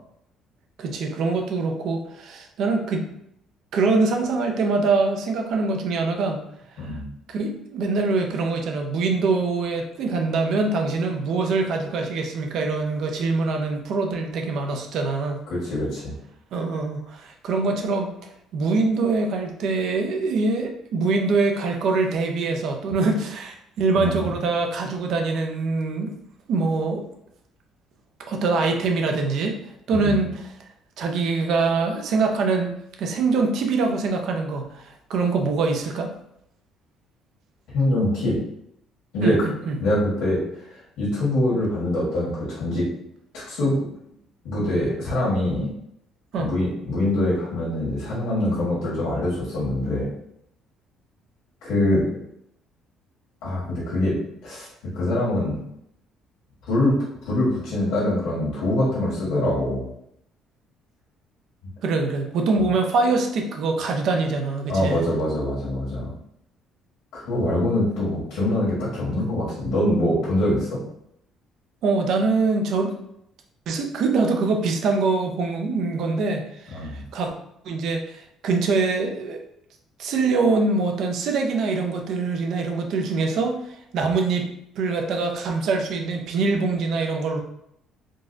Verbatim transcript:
그치, 그런 것도 그렇고 나는 그 그런 상상할 때마다 생각하는 것 중에 하나가 음. 그 맨날 왜 그런 거 있잖아. 무인도에 간다면 당신은 무엇을 가지고 가시겠습니까? 이런 거 질문하는 프로들 되게 많았었잖아. 그렇지, 그렇지. 어, 어. 그런 것처럼 무인도에 갈 때에 무인도에 갈 거를 대비해서 또는 일반적으로 다 가지고 다니는 뭐 어떤 아이템이라든지 또는 자기가 생각하는 생존 팁이라고 생각하는 거 그런 거 뭐가 있을까? 생존 팁. 이게 응, 응. 내가 그때 유튜브를 봤는데 어떤 그 전직 특수부대 사람이 어. 무인, 무인도에 가면 이제 살아남는 그런 것들을 좀 알려줬었는데 그 아 근데 그게 그 사람은 불, 불을 붙이는 다른 그런 도구 같은 걸 쓰더라고. 그래 그래 보통 보면 파이어 스틱 그거 가지고 다니잖아, 그치? 아 맞아 맞아 맞아 맞아. 그거 말고는 또 기억나는 게 딱히 없는 것 같은데 넌 뭐 본 적 있어? 어 나는 저 그 나도 그거 비슷한 거 본 건데 아, 각 이제 근처에 쓸려온 뭐 어떤 쓰레기나 이런 것들이나 이런 것들 중에서 나뭇잎을 갖다가 감쌀 수 있는 비닐봉지나 이런 걸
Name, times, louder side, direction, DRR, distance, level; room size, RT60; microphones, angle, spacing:
voice 1, 0.8-3.1 3.7-6.4 6.8-6.9 7.3-15.4 16.5-18.1 18.5-26.1 26.5-27.0 28.3-29.6 29.9-30.5 31.0-32.7 33.0-34.8 35.1-36.1 39.2-39.8 46.3-46.5 61.8-65.1 71.8-73.0 73.7-77.3 77.6-79.4 80.0-84.5 84.8-87.4, right 3 dB, 60° right, 3 dB, 0.5 m, -24 dB
voice 2, 6.8-7.1 15.5-16.1 24.0-24.3 29.9-30.2 37.7-38.4 39.1-39.4 39.8-40.4 40.7-42.9 43.3-43.8 44.4-45.7 46.4-50.1 51.6-52.1 53.4-54.2 54.4-54.7 54.9-55.6 56.7-56.9 57.2-59.8 64.7-66.1 67.1-70.8 76.7-77.0, left 1 dB, 85° left, -7 dB, 1.4 m, -24 dB
3.9 x 2.4 x 2.6 m, 0.76 s
cardioid pair, 150°, 0 cm